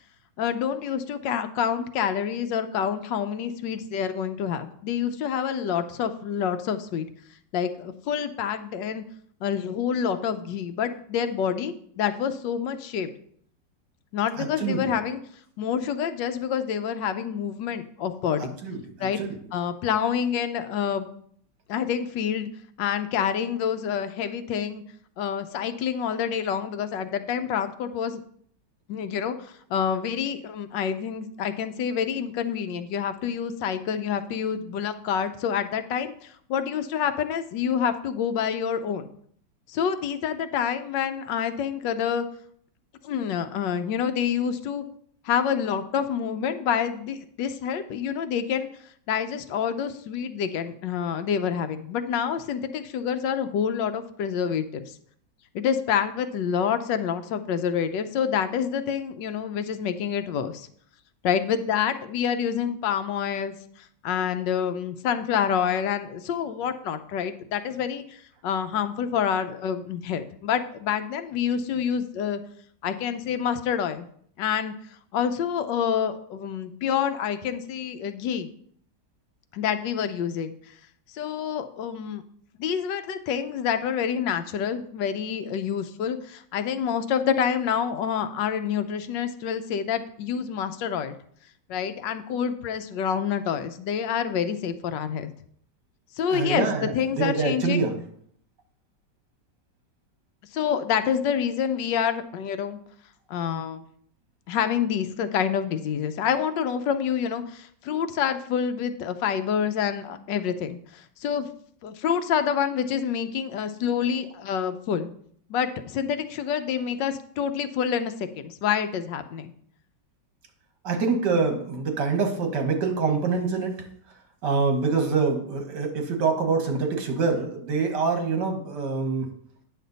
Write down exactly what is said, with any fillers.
uh, don't used to ca- count calories or count how many sweets they are going to have. They used to have a lots of lots of sweet, like full packed and a whole lot of ghee. But their body that was so much shaped, not because they were Absolutely. having more sugar, just because they were having movement of body, Absolutely. right? Absolutely. Uh, plowing and uh, I think field and carrying those uh, heavy thing, uh, cycling all the day long, because at that time transport was, you know, uh, very um, I think I can say very inconvenient. You have to use cycle, you have to use bullock cart. So at that time, what used to happen is you have to go by your own. So these are the time when I think uh, the uh, you know, they used to have a lot of movement. By the, this help, you know, they can digest all those sweet they can uh, they were having. But now synthetic sugars are a whole lot of preservatives. It is packed with lots and lots of preservatives. So that is the thing, you know, which is making it worse. Right? With that, we are using palm oils and um, sunflower oil and so what not, right? That is very uh, harmful for our um, health. But back then, we used to use, uh, I can say, mustard oil and also uh, um, pure, I can say, uh, ghee that we were using. So um, these were the things that were very natural, very uh, useful. I think most of the time now uh, our nutritionist will say that use mustard oil, right? And cold pressed groundnut oils. They are very safe for our health. So Uh, yes, the yeah, things they, are they actually changing. are. So that is the reason we are, you know, uh, having these k- kind of diseases. I want to know from you, you know, fruits are full with uh, fibers and uh, everything. So f- fruits are the one which is making uh, slowly uh, full. But synthetic sugar, they make us totally full in a seconds. Why it is happening? I think uh, the kind of uh, chemical components in it, uh, because uh, if you talk about synthetic sugar, they are, you know, um,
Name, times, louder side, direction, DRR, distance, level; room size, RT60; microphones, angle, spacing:
voice 1, 0.4-7.1 7.5-9.0 9.4-13.1 14.1-15.2 15.6-18.6 19.0-19.2 19.5-21.1 21.7-22.5 22.8-24.8 25.2-28.2 28.9-39.1 39.7-42.3 43.0-44.8 45.2-48.7 49.1-54.8 55.5-60.7 61.2-63.6 64.0-72.4 72.8-74.1 74.4-74.7 75.1-78.5 79.5-80.6 81.1-82.2 82.6-91.2 91.7-95.3 96.2-97.8 100.5-102.8 103.3-103.9 104.5-111.5 111.8-115.1 115.5-119.5, left 8 dB, 85° left, 10 dB, 1.4 m, -27 dB
voice 2, 14.4-14.9 18.4-19.3 96.3-97.9 120.8-123.7 124.4-129.3, right 4 dB, 70° right, 4 dB, 2.0 m, -25 dB
9.1 x 6.4 x 4.0 m, 0.63 s
omnidirectional pair, 1.9 m